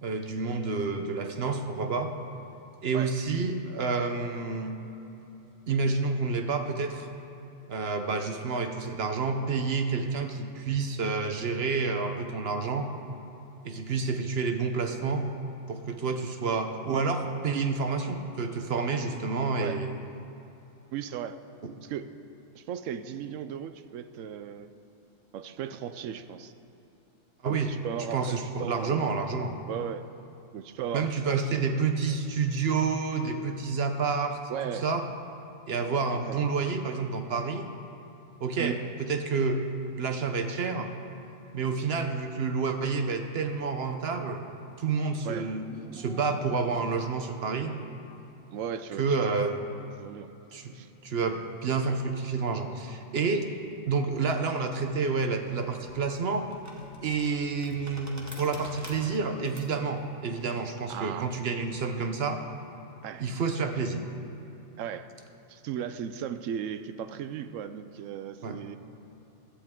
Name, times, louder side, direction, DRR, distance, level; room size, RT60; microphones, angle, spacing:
voice 1, 0.0-2.1 2.8-4.8 5.7-7.1 7.7-12.9 13.6-15.2 15.7-19.9 21.6-21.7 27.4-27.7 28.1-29.5 30.9-34.4 34.8-35.0 35.7-37.7 38.4-39.6 40.0-40.9 41.5-44.4 44.8-45.6 45.9-47.7 49.0-49.6 50.5-50.8 51.0-53.5 53.9-56.5 57.0-62.4 63.2-64.1 68.4-68.6, right 4 dB, 55° right, 6 dB, 1.0 m, -29 dB
voice 2, 20.9-21.4 21.8-22.1 22.5-24.7 25.3-26.5 27.5-29.3 29.7-30.0 30.5-31.9 34.5-34.8 36.3-36.4 38.6-38.8 45.2-45.5 48.5-49.2 50.0-50.3 50.7-50.9 60.9-61.3 63.0-63.2 64.8-65.1 65.5-68.8, right 8 dB, 80° right, 11 dB, 1.0 m, -36 dB
Livestock farm animals working animals, 43.8-47.0, equal, 5° left, 1.8 m, -50 dB
sound 1, 55.4-62.1, equal, 15° right, 1.3 m, -49 dB
15.5 x 11.5 x 3.7 m, 2.9 s
omnidirectional pair, 1.3 m